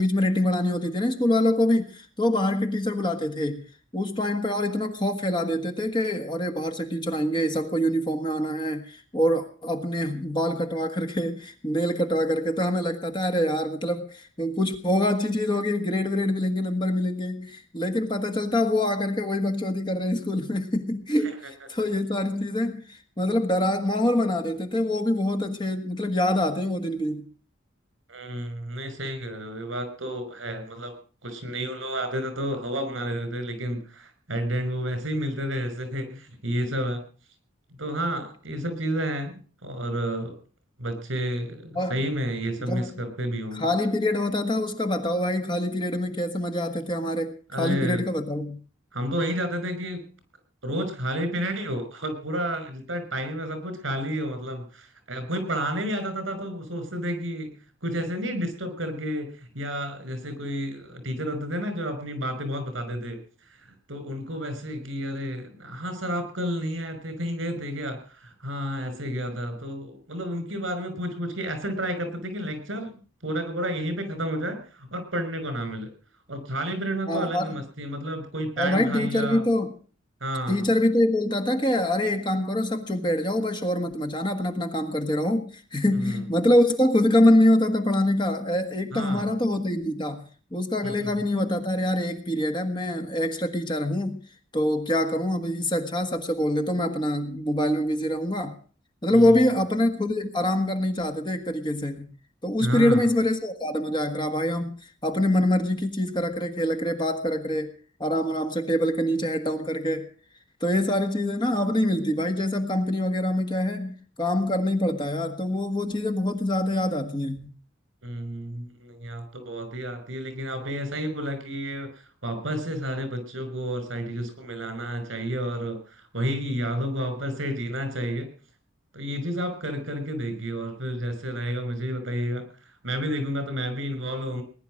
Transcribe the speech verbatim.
बीच में रेटिंग बढ़ानी होती थी ना स्कूल वालों को भी, तो बाहर के टीचर बुलाते थे उस टाइम पे, और इतना खौफ फैला देते थे कि अरे बाहर से टीचर आएंगे, सबको यूनिफॉर्म में आना है, और अपने बाल कटवा करके, नेल कटवा करके। तो हमें लगता था अरे यार मतलब कुछ होगा, अच्छी चीज़ होगी, ग्रेड व्रेड मिलेंगे, नंबर मिलेंगे, लेकिन पता चलता वो आकर के वही बकचोदी कर रहे हैं स्कूल में। तो ये सारी चीज़ें मतलब डरा माहौल बना देते थे, वो भी बहुत अच्छे, मतलब याद आते हैं वो दिन भी। हम्म, नहीं सही कह रहे हो, ये बात तो है। मतलब कुछ न्यू लोग आते थे तो हवा बना देते थे, लेकिन एट द एंड वो वैसे ही मिलते थे जैसे थे। ये सब है। तो हाँ, ये सब चीजें हैं। और अ, बच्चे और सही में ये सब जब मिस करते भी होंगे। खाली पीरियड होता था उसका बताओ भाई, खाली पीरियड में कैसे मजे आते थे हमारे, खाली अरे पीरियड का बताओ। हम तो यही चाहते थे कि रोज खाली पीरियड ही हो, और पूरा जितना टाइम है सब कुछ खाली ही हो। मतलब अ, कोई पढ़ाने भी आता था तो सोचते थे कि कुछ ऐसे नहीं डिस्टर्ब करके, या जैसे कोई टीचर होते थे ना जो अपनी बातें बहुत बताते थे, तो उनको वैसे कि अरे हाँ सर आप कल नहीं आए थे, कहीं गए थे क्या? हाँ ऐसे गया था। तो मतलब उनके बारे में पूछ पूछ के ऐसे ट्राई करते थे कि लेक्चर पूरा का पूरा यहीं पे खत्म हो जाए और पढ़ने को ना मिले। और खाली पीरियड में हाँ, तो अलग ही और मस्ती है, मतलब कोई और पैड भाई उठा टीचर लिया। भी तो हाँ। टीचर भी तो ये बोलता था कि अरे एक काम करो, सब चुप बैठ जाओ, बस शोर मत मचाना, अपना अपना काम करते रहो। हम्म। मतलब उसका खुद का मन नहीं होता था पढ़ाने का। ए- एक तो हमारा हाँ। तो होता ही नहीं था, उसका अगले का भी हम्म। नहीं होता था। अरे यार एक पीरियड है, मैं एक्स्ट्रा टीचर हूँ, तो क्या करूँ अभी, इससे अच्छा सबसे बोल देता हूँ मैं अपना मोबाइल में बिजी रहूंगा। मतलब वो भी हम्म। अपने खुद आराम करना ही चाहते थे एक तरीके से। तो उस पीरियड में इस हाँ। वजह से ज्यादा मजा आया करा भाई, हम अपने मन मर्जी की चीज करा करे, खेल करे, बात करा करे, आराम आराम से टेबल के नीचे हेड डाउन करके। तो ये सारी चीजें ना अब नहीं मिलती भाई, जैसे अब कंपनी वगैरह में क्या है, काम करना ही पड़ता है यार, तो वो वो चीजें बहुत ज्यादा याद आती हैं। हम्म, याद तो बहुत ही आती है, लेकिन आपने ऐसा ही बोला कि ये वापस से सारे बच्चों को और सारे टीचर्स को मिलाना चाहिए, और वही की यादों को वापस से जीना चाहिए। तो ये चीज़ आप कर करके देखिए, और फिर जैसे रहेगा मुझे ही बताइएगा। मैं भी देखूंगा तो मैं भी इन्वॉल्व हूँ।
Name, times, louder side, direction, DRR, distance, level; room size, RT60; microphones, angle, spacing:
voice 1, 0.0-3.6 3.9-27.3 41.7-41.9 42.6-42.9 43.5-48.6 77.1-77.5 78.6-79.7 80.5-90.2 90.5-94.2 94.5-98.6 99.0-102.1 102.4-104.7 105.0-107.7 108.0-110.1 110.6-117.5, left 1 dB, 25° left, 5 dB, 1.5 m, -25 dB
voice 2, 28.1-30.9 31.2-37.0 37.8-39.3 39.6-40.4 40.8-43.7 47.5-48.0 48.9-50.0 50.6-57.5 57.8-63.2 63.5-75.9 76.3-79.4 80.2-80.7 85.9-86.2 88.9-89.3 90.8-91.1 99.1-99.4 102.6-103.1 118.0-128.3 128.9-132.4 132.8-134.4, equal, 70° right, 9 dB, 5.7 m, -31 dB
20.0 x 10.5 x 6.3 m, 0.41 s
head